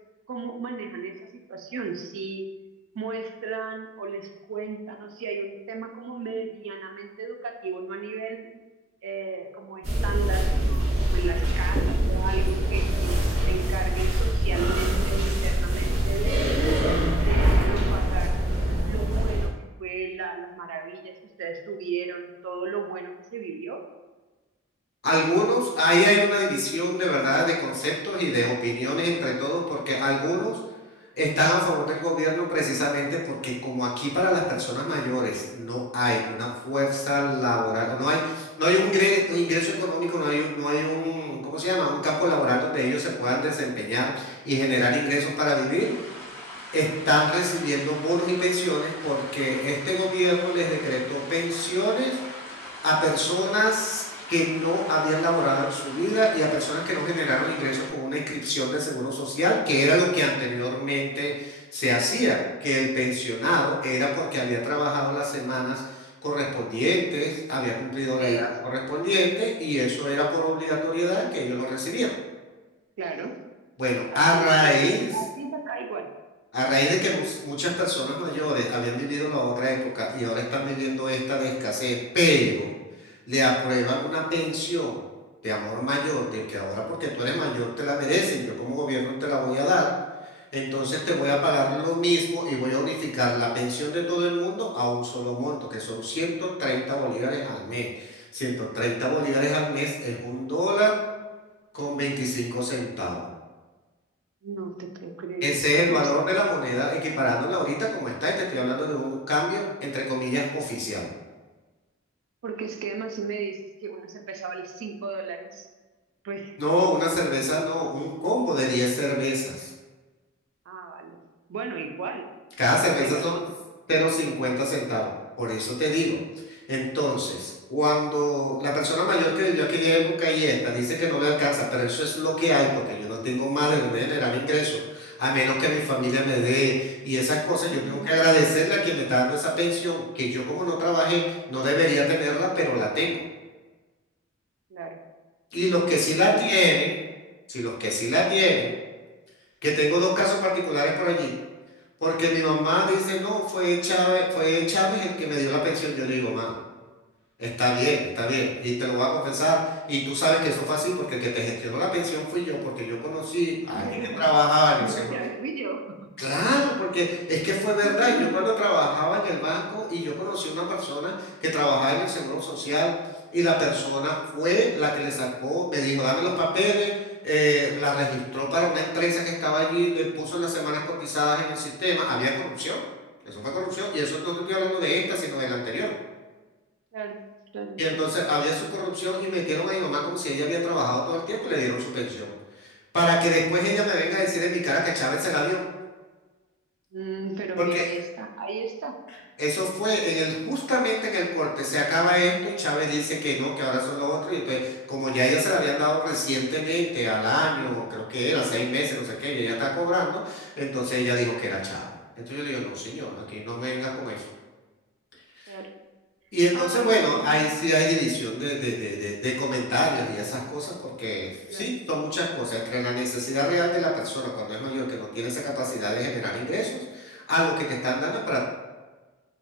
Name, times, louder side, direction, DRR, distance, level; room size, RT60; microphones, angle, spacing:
voice 1, 0.3-2.4 2.9-8.5 9.0-16.5 17.3-18.4 18.9-19.5 19.8-23.9 68.2-68.5 73.0-73.4 74.1-74.9 75.1-76.1 104.4-106.1 112.4-115.7 116.2-116.6 120.7-121.2 121.5-122.3 123.0-123.4 137.7-138.1 144.7-145.0 146.2-146.5 163.7-164.2 164.5-166.1 166.5-166.8 167.8-168.3 186.9-187.2 187.5-188.1 196.9-199.0 213.2-213.3 215.5-215.7 216.5-217.5 221.5-221.7, right 5 dB, 85° right, 5 dB, 0.3 m, -34 dB
sound 1, 9.8-19.5, right 1 dB, 35° right, 0.6 m, -23 dB
voice 2, 25.0-30.6 31.2-45.9 46.7-52.2 52.8-54.0 54.3-72.1 73.8-75.1 76.5-82.7 83.0-85.0 85.4-89.9 90.5-101.0 101.7-103.3 105.4-111.1 116.6-119.7 122.6-123.3 123.9-125.1 125.4-126.2 126.5-143.2 145.5-147.0 147.5-148.7 149.6-151.3 152.0-156.5 157.4-163.9 164.2-165.1 166.2-172.9 173.3-176.9 177.2-182.8 183.3-185.9 187.8-192.3 192.6-195.6 197.6-197.8 199.4-211.9 212.3-214.3 215.4-215.5 216.3-228.4, equal, 55° left, -3 dB, 0.7 m, -25 dB
sound 2, 45.8-57.9, left 1 dB, 10° left, 0.4 m, -40 dB
3.1 x 2.2 x 2.8 m, 1.2 s
head